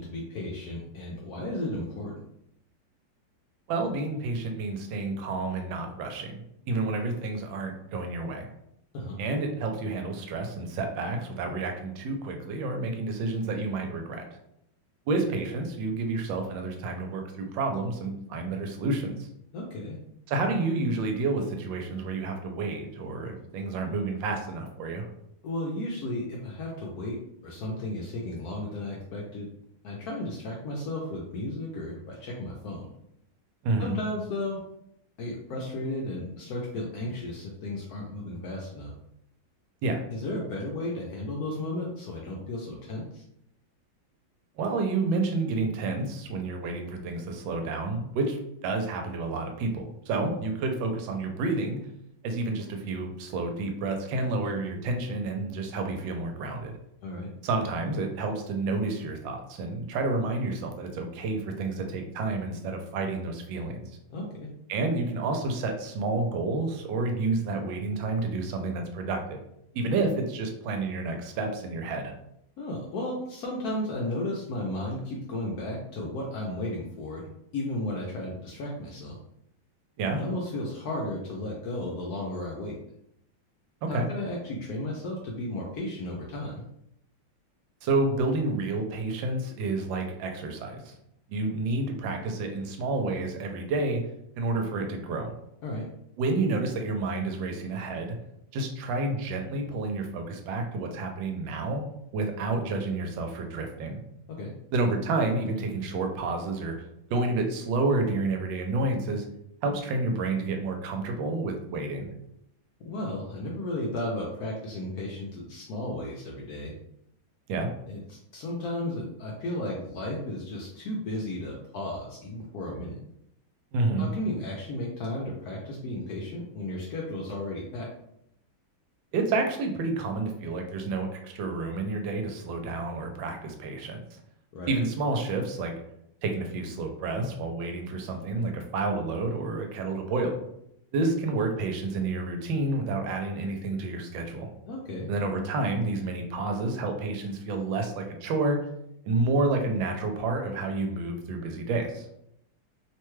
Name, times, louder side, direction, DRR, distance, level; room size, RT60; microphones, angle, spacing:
voice 1, 0.0-2.2 8.9-9.2 19.5-20.0 25.4-27.2 27.4-29.5 29.8-32.9 33.8-34.6 35.2-38.9 40.1-43.2 57.0-57.3 64.1-64.5 72.6-79.2 80.2-82.8 83.9-86.6 95.6-95.9 104.3-104.5 112.8-116.7 117.9-123.0 124.0-127.9 134.5-134.7 144.6-145.1, left 1 dB, 75° left, -2 dB, 0.9 m, -34 dB
voice 2, 3.7-8.5 9.2-14.2 15.1-19.2 20.3-25.1 33.6-34.0 39.8-40.0 44.6-48.4 48.6-51.8 52.2-56.8 57.4-63.9 64.7-69.4 69.7-72.1 80.0-80.2 83.8-84.1 87.8-90.9 91.3-94.0 94.3-95.3 96.2-98.2 98.5-101.9 102.1-104.0 104.7-106.8 107.1-109.2 109.6-112.1 117.5-117.7 123.7-124.1 129.1-134.0 134.7-135.7 136.2-140.4 140.9-144.5 145.1-148.6 149.0-152.1, right 3 dB, 80° right, 4 dB, 1.3 m, -29 dB
3.1 x 2.2 x 3.1 m, 0.77 s
omnidirectional pair, 2.0 m